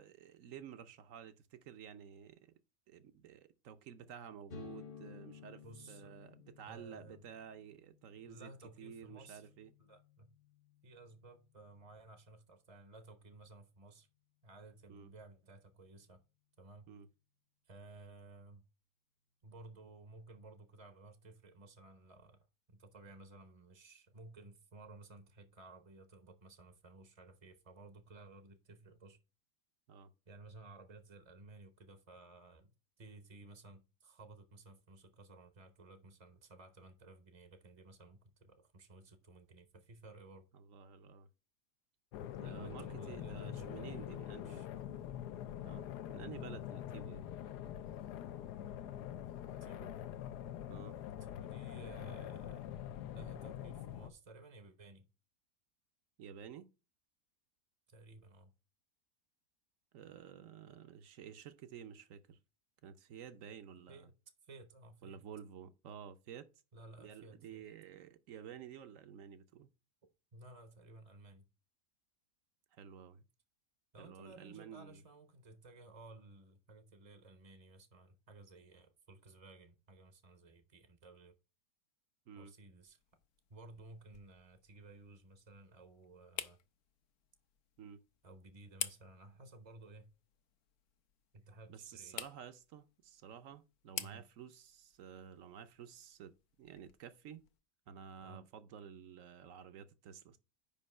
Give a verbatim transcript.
ليه مرشحها لي تفتكر يعني؟ التوكيل بتاعها موجود، مش عارف، بص، بتعلق آه بتاع تغيير لا زيت توكيل في كتير، مش عارف مصر، ايه. لا لا، في أسباب آه، معينة عشان اخترتها. يعني لا توكيل مثلا في مصر، إعادة مم. البيع بتاعتها كويسة، تمام. مم. آه برضو ممكن برضو قطع الغيار تفرق. مثلا لو انت طبيعي مثلا، مش ممكن في مرة مثلا تحك عربية تخبط مثلا في فانوس، مش عارف ايه، فبرضو قطع الغيار دي بتفرق برضو. اه. يعني مثلا عربيات زي الألماني وكده، ف تيجي تيجي مثلا خبطت مثلا في فانوس اتكسر ولا بتاع، تقول لك مثلا سبعة تمن تلاف جنيه، لكن دي مثلا ممكن تبقى خمسمية ستمية جنيه، ففي فرق برضه. الله، حلو أوي. ده ماركت ايه وال- ده؟ ش- منين دي؟ من انهي من انهي بلد التيبو دي؟ التيبو اه. التيبو دي آه، لها توكيل في مصر تقريبا ياباني. ياباني. تقريبا اه. آه ش- شركة ايه؟ مش فاكر. كانت فيات باين ولا فيت فيت اه ولا فيت. فولفو؟ اه، فيات. لا لا، دي فيت دي فيت. ياباني دي ولا ألماني بتقول؟ لا لا، تقريبا ألماني. حلوة أوي. لو انت حلوة أوي بقى رينجك اعلى الألماني. شويه، ممكن تتجه اه للحاجات اللي هي الالماني، مثلا حاجه زي فولكس فاجن، حاجه مثلا زي بي ام دبليو، مم. مرسيدس. برضه ممكن آه، تيجي بقى يوز مثلا، او آه، مم. او جديده مثلا، على حسب برضه ايه انت حابب بس تشتري ايه. الصراحة يا اسطى، الصراحة لو معايا امم فلوس، آه، لو معايا فلوس، آه، يعني تكفي. أنا اه. أفضل ال- العربيات التسلا.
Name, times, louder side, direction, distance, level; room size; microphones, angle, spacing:
voice 1, 0.0-2.5 2.9-8.5 8.8-9.7 14.9-15.1 16.9-17.1 29.9-30.1 40.5-41.3 42.4-45.0 45.6-47.2 50.7-51.0 56.2-56.7 59.9-62.4 62.8-64.1 65.0-66.5 67.0-69.7 72.7-73.3 74.0-75.0 82.3-82.5 87.8-88.0 91.7-96.3 96.6-97.4 97.9-100.4, right 8 dB, 65° right, 0.9 m, -52 dB
sound 1, 4.5-12.1, left 6 dB, 50° left, 0.6 m, -56 dB
voice 2, 5.6-6.1 6.7-7.2 8.3-9.5 9.8-10.3 10.8-14.1 14.4-16.2 16.6-16.9 17.6-18.7 19.4-29.2 30.3-40.5 42.4-44.7 49.6-50.0 51.1-52.8 53.1-55.1 57.9-58.5 63.9-64.1 64.4-65.2 66.7-67.6 70.3-71.5 73.9-81.3 82.4-83.0 83.5-86.6 88.2-90.1 91.3-92.2 94.0-94.3 98.2-98.5, right 2 dB, 35° right, 0.6 m, -56 dB
sound 2, 42.1-54.1, left 11 dB, 85° left, 1.2 m, -44 dB
sound 3, 82.8-97.6, left 10 dB, 70° left, 1.2 m, -51 dB
5.4 x 5.1 x 6.4 m
omnidirectional pair, 1.7 m